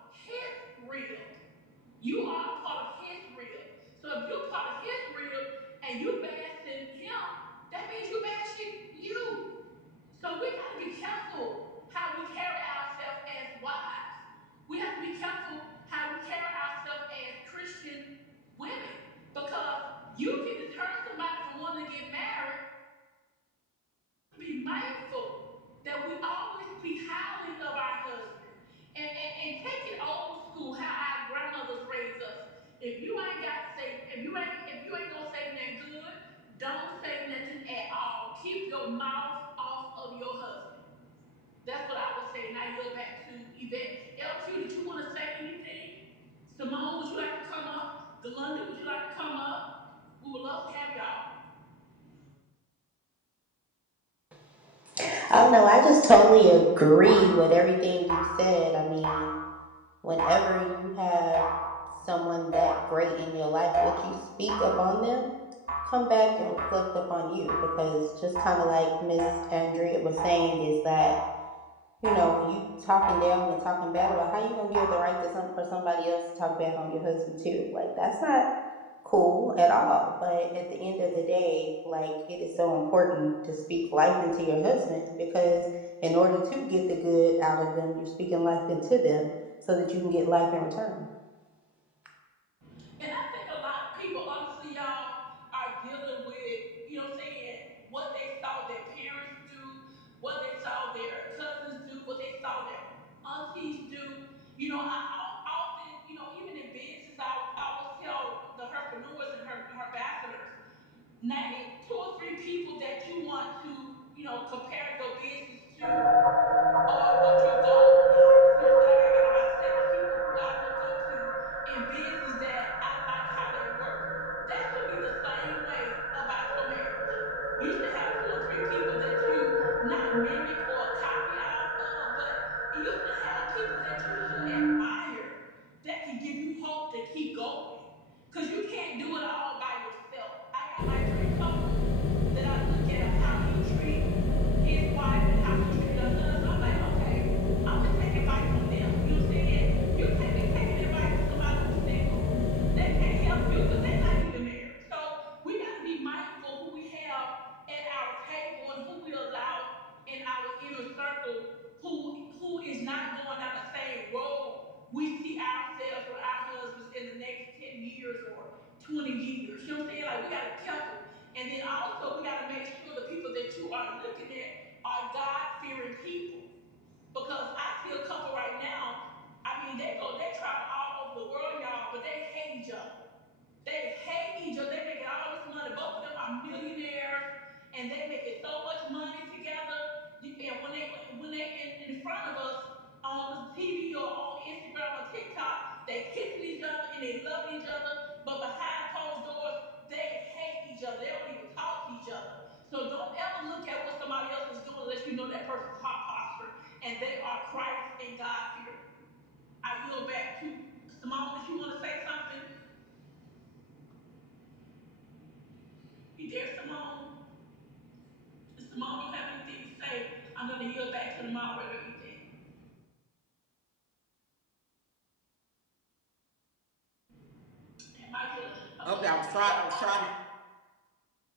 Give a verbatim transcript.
his rib. You are part of his rib. So if you're part of his rib and you bashing him, that means you bashing you. So we got to be careful how we carry ourselves as wives. We have to be careful how we carry ourselves as Christian women. Because you can deter somebody from wanting to get married. Be mindful that we always speak highly of our husband. And, and, and take it old school, how our grandmothers raised us. If you ain't got to say, if you ain't, if you ain't gonna say nothing good, don't say nothing at all. Keep your mouth off of your husband. That's what I would say. Now you go back to Yvette. L Q, did you want to say anything? Simone, would you like to come up? Galunda, would you like to come up? We would love to have y'all. Oh no, I just totally agree with everything you said. I mean, whenever you have someone that great in your life, what you speak upon them, come back and reflect upon you. Because just kind of like Miss Andrea was saying is that, you know, you talking down and talking bad about how you gonna give the right to some for somebody else to talk bad on your husband too. Like, that's not cool at all. But at the end of the day, like, it is so important to speak life into your husband, because in order to get the good out of them, you're speaking life into them so that you can get life in return. And I think a lot of people, honestly, y'all, are dealing with, you know what I'm saying, what they saw their parents do, what they saw their cousins do, what they saw their aunties do. You know, I often, you know, even in business, I always tell the herpreneurs and her, her ambassadors, name two or three people that you want to, you know, compare your business to, or what your goal is. You know, like I got about seven people who I look up to in business that I like how they work. That should be the same way about your marriage. You should have two or three people that you not mimic or copy out of, but you should have people that you should admire that can give you hope to keep going. Because you can't do it all by yourself. I got my three couples that I look at how he treats his wife and how he treats her husband. I'm like, okay, I'm going to take advice from them. You know what I'm saying? You can't be taking advice from somebody who's single. They can't help you because they're not even married. So we got to be mindful who we have at our table and who we allow in our inner circle who who is not going down the same road we see ourselves or our husbands in the next ten years or twenty years. You know what I'm saying? Like, we got to be careful. And then also, we got to make sure the people that you are looking at are God-fearing people. Because I see a couple right now, I mean, they go, they travel all over the world, y'all, but they hate each other. They hate each other. They making all this money. Both of them are millionaires, and they making so much money together. And when they when they in, in front of us on T V or on Instagram or TikTok, they kissing each other and they love each other. But behind closed doors, they hate each other. They don't even talk to each other. So don't ever look at what somebody else is doing unless you know that person's heart posture and they are Christ and God fearing. I yield back to Simone. If you want to say something, you there, Simone? If Simone don't have anything to say, I'm going to yield back to the moderator. Okay, I was trying, I was trying,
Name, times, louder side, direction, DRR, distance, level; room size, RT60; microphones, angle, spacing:
voice 1, 0.1-1.4 1.7-7.3 7.7-14.1 14.7-18.0 18.5-22.5 24.3-52.3 92.6-124.0 124.4-127.2 127.5-132.4 132.7-135.4 135.8-141.9 142.3-144.0 144.6-157.3 157.7-159.6 160.1-161.4 161.8-164.6 164.9-183.0 183.6-187.2 187.7-189.8 190.2-192.6 193.0-199.5 199.8-222.7 227.1-229.1 229.4-230.1, right 1 dB, 85° right, -7 dB, 1.2 m, -38 dB
voice 2, 54.9-59.3 60.0-61.4 62.0-65.3 65.9-69.2 69.5-71.2 72.0-78.4 79.0-85.6 86.0-89.3 89.7-91.0, right 1 dB, 5° right, -1 dB, 0.7 m, -25 dB
sound 1, 56.3-56.6 57.0-57.6 58.1-58.6 59.0-59.6 60.2-60.8 61.3-62.1 62.5-63.1 63.7-64.0 64.5-65.0 65.7-66.0 66.6-66.9 67.5-67.9 68.4-68.7 69.2-69.6 70.2-70.5 71.0-71.4 72.0-72.5 73.0-73.4 74.0-74.3 74.7-75.0, right 2 dB, 25° right, 1.0 m, -31 dB
sound 2, 115.8-134.8, right 1 dB, 70° right, 0.7 m, -26 dB
sound 3, 140.8-154.2, left 2 dB, 35° left, 0.4 m, -26 dB
voice 3, 228.8-230.1, right 4 dB, 40° right, 5 dB, 0.4 m, -29 dB
3.6 x 2.7 x 2.3 m, 1.2 s
supercardioid pair, 50°, 42 cm